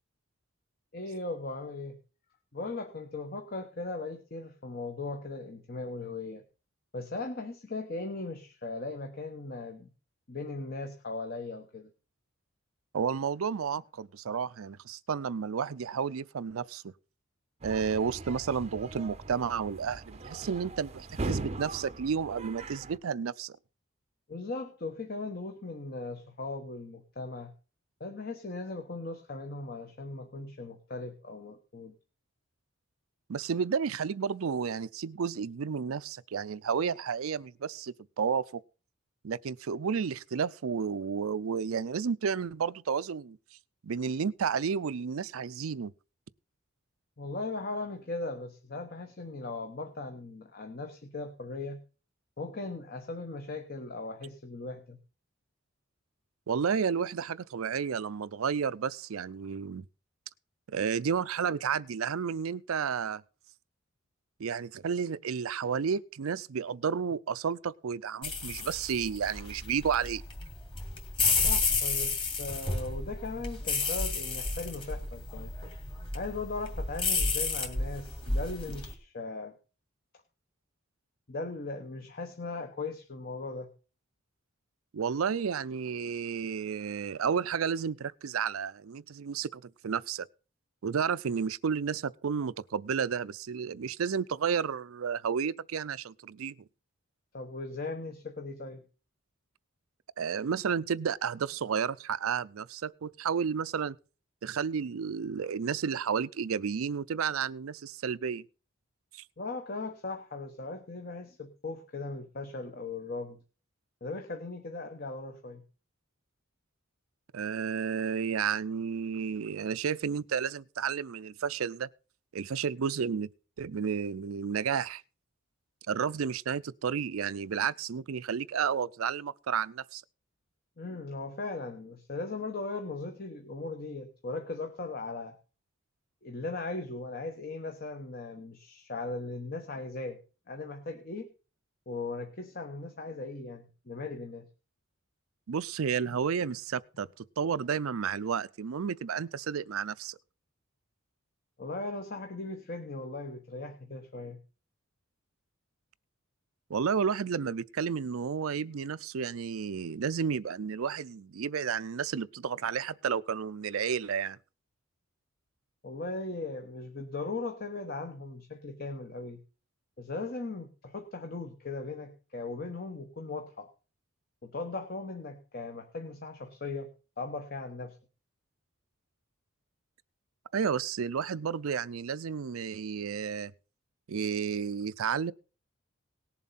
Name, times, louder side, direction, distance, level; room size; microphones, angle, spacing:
voice 1, 0.9-2.0 2.5-6.4 6.9-9.9 10.3-11.9 24.3-27.5 28.0-31.9 47.2-51.8 52.4-55.0 71.4-75.5 76.1-79.5 81.3-83.7 97.3-98.8 109.4-113.4 114.0-115.6 130.8-135.4 136.2-140.2 140.5-141.3 141.9-144.5 151.6-154.4 165.8-169.4 170.0-173.7 174.4-176.9 177.2-178.0, left 3 dB, 45° left, 1.0 m, -38 dB
voice 2, 12.9-16.9 17.6-23.6 33.3-38.6 39.2-43.4 43.8-45.9 56.5-59.8 60.7-63.2 64.4-70.2 84.9-90.3 90.8-96.5 100.2-104.0 104.4-108.4 109.1-109.2 117.3-121.9 122.3-123.3 123.6-125.0 125.9-130.0 145.5-147.1 147.4-150.2 156.7-164.4 180.5-183.5 184.1-185.3, right 6 dB, 80° right, 0.5 m, -31 dB
sound 1, 17.6-23.0, right 2 dB, 30° right, 0.6 m, -40 dB
sound 2, 68.2-78.9, left 3 dB, 25° left, 2.4 m, -31 dB
18.5 x 7.3 x 4.1 m
head